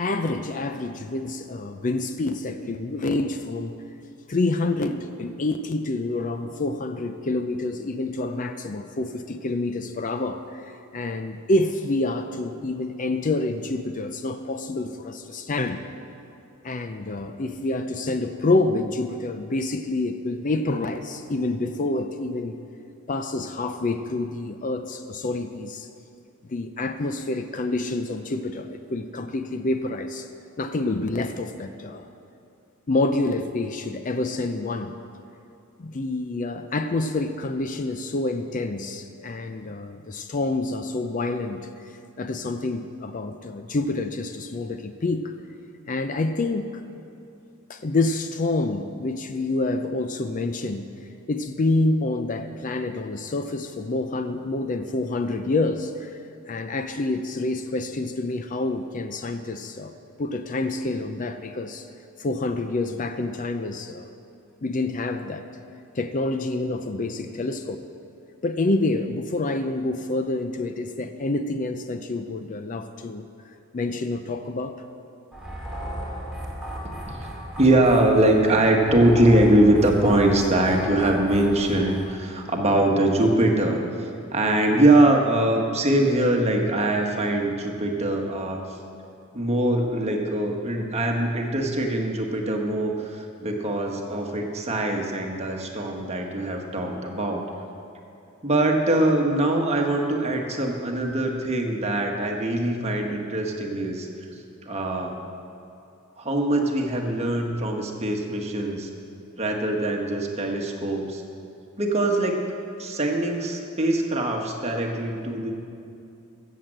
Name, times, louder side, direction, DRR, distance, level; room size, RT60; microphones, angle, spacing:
voice 1, 0.0-3.7 4.3-15.8 16.6-22.6 23.1-25.9 26.5-30.3 30.6-32.1 32.9-35.0 35.8-45.3 45.9-46.7 47.7-50.9 51.3-56.2 56.5-59.9 60.2-61.9 62.2-64.1 64.6-65.5 66.0-67.8 68.4-73.2 73.7-74.8, left 2 dB, 35° left, 8 dB, 0.5 m, -27 dB
sound 1, 75.3-82.2, equal, ahead, 2.2 m, -35 dB
voice 2, 76.8-88.6 89.3-97.4 98.4-104.1 104.6-105.2 106.2-108.9 109.3-111.2 111.8-112.4 112.8-115.5, right 1 dB, 30° right, 1 dB, 1.4 m, -22 dB
14.5 x 7.5 x 7.7 m, 2.7 s
head